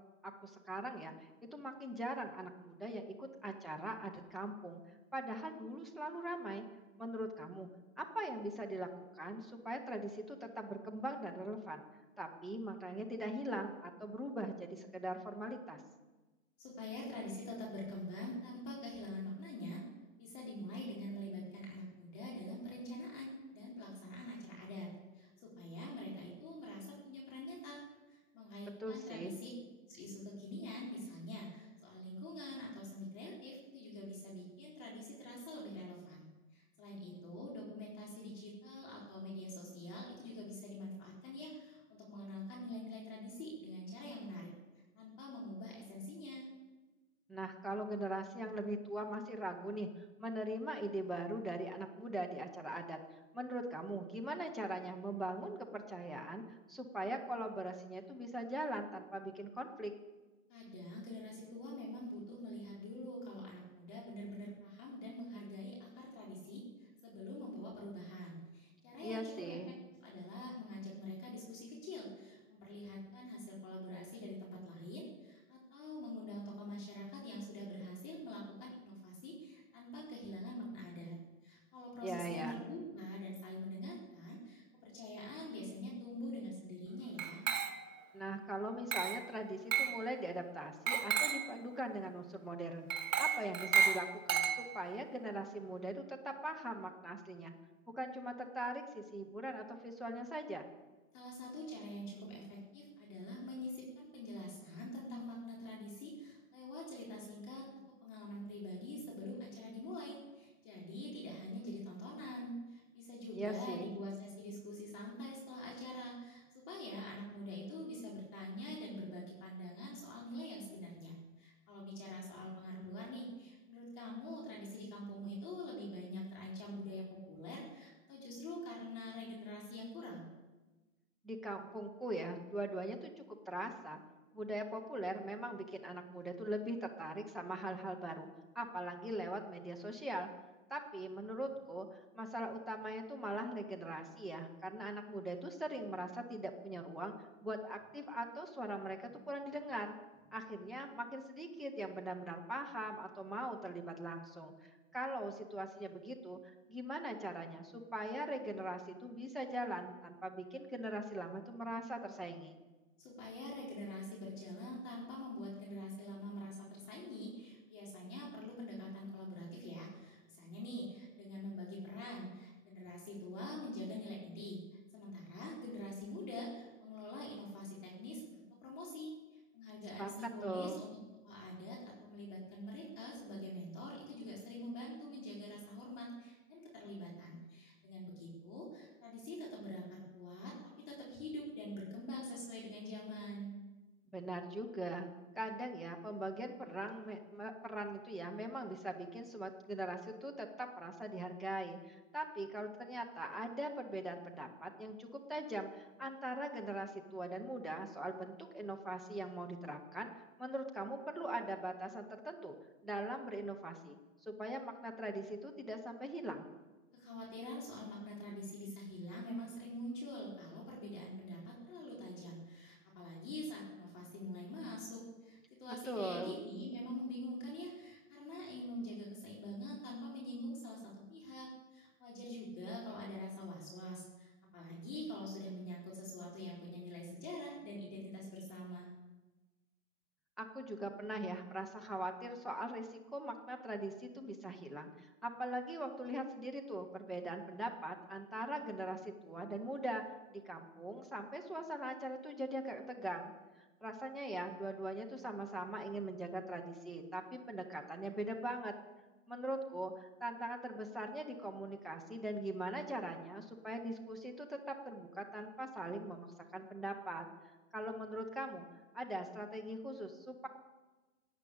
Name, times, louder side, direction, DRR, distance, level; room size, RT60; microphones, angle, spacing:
voice 1, 0.2-4.8 5.1-6.7 7.0-7.7 8.0-11.8 12.2-15.8 28.8-29.3 47.3-53.0 53.3-59.9 69.0-69.7 82.0-82.6 88.1-92.9 93.2-97.5 97.9-100.7 113.3-114.0 131.2-134.0 134.3-138.3 138.5-140.3 140.7-147.1 147.4-149.0 149.3-150.0 150.3-162.6 180.0-180.1 180.4-180.8 194.1-195.1 195.4-210.1 210.4-212.6 212.8-214.0 214.2-216.5 225.8-226.4 240.4-250.0 250.3-253.3 253.6-258.8 259.3-267.2 267.7-268.7 268.9-270.5, right 1 dB, ahead, 1 dB, 0.5 m, -42 dB
voice 2, 16.6-19.8 20.2-27.8 28.1-29.5 29.9-36.3 36.5-44.5 45.0-46.5 60.5-69.7 70.0-87.4 101.1-130.3 163.0-174.6 174.9-179.1 179.5-180.9 181.2-193.5 216.9-238.9, left 1 dB, 35° left, -3 dB, 4.3 m, -46 dB
Glass, 87.2-88.0 88.9-89.3 89.7-90.0 90.9-91.5 92.9-94.9, right 8 dB, 65° right, 2.6 m, -33 dB
17.0 x 9.0 x 8.5 m, 1.2 s
hypercardioid pair, 145°, 41 cm